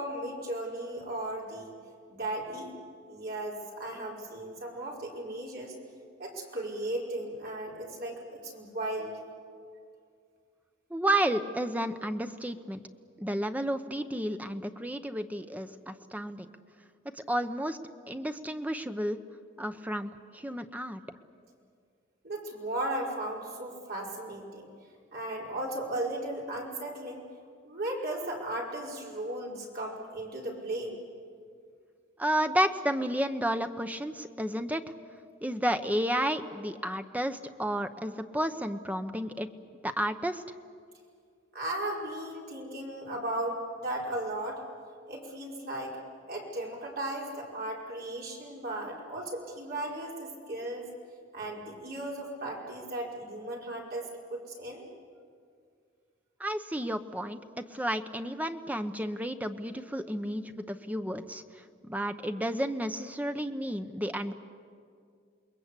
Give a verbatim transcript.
Midjourney or the DALL-E. Yes, I have seen some of the images it's creating, and it's like it's wild. Wild is an understatement. The level of detail and the creativity is astounding. It's almost indistinguishable uh, from human art. That's what I found so fascinating and also a little unsettling. Where does the artist's roles come into the play? Uh, that's the million dollar questions, isn't it? Is the A I the artist or is the person prompting it the artist? I have been thinking about that a lot. It feels like it democratized the art creation but also devalues the skills and the years of practice that human artist puts in. I see your point. It's like anyone can generate a beautiful image with a few words, but it doesn't necessarily mean they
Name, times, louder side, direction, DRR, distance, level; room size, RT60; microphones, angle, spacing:
voice 1, 0.0-1.7 2.1-2.7 3.1-5.7 6.2-9.2 22.2-24.7 25.1-27.2 27.6-31.0 41.5-44.6 45.1-46.0 46.3-50.9 51.3-54.9, right 1 dB, 50° right, -2 dB, 4.8 m, -36 dB
voice 2, 10.9-12.8 13.2-16.5 17.1-17.8 18.1-19.2 19.6-21.0 32.2-34.8 35.4-39.5 39.8-40.4 56.4-61.4 61.8-64.3, right 1 dB, 10° right, 8 dB, 0.8 m, -31 dB
28.5 x 21.5 x 8.3 m, 2.2 s
head